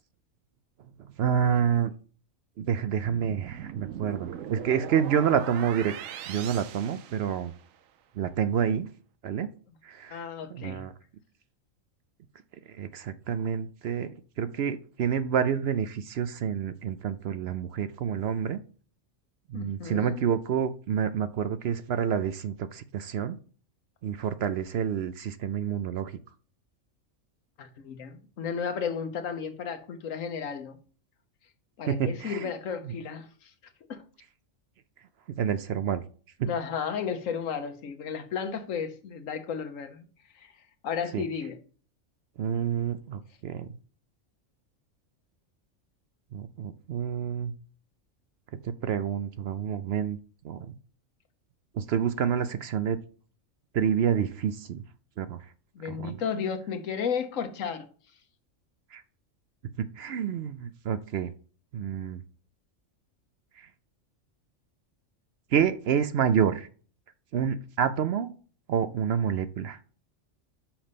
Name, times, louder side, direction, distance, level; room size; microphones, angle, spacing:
voice 1, 1.2-1.9 2.6-5.9 6.3-7.5 8.2-8.9 9.2-9.5 9.8-10.2 10.5-10.9 12.8-18.6 19.5-23.4 24.0-26.1 31.9-32.5 35.4-36.0 36.4-36.5 41.1-41.2 42.4-43.7 46.3-47.5 48.8-50.2 50.4-50.7 51.8-53.0 53.7-54.8 55.2-55.4 55.8-56.2 58.9-59.0 59.8-61.3 61.7-62.2 65.5-66.7 67.3-68.3 68.7-69.8, right 8 dB, 65° right, 0.7 m, -28 dB
sound 1, 3.0-7.8, right 10 dB, 85° right, 1.0 m, -40 dB
voice 2, 10.1-10.8 19.5-20.2 27.6-30.8 31.8-33.5 33.9-34.0 36.5-40.0 40.4-40.5 40.8-41.6 55.7-57.9, left 6 dB, 85° left, 1.3 m, -33 dB
5.8 x 5.4 x 5.0 m
omnidirectional pair, 1.3 m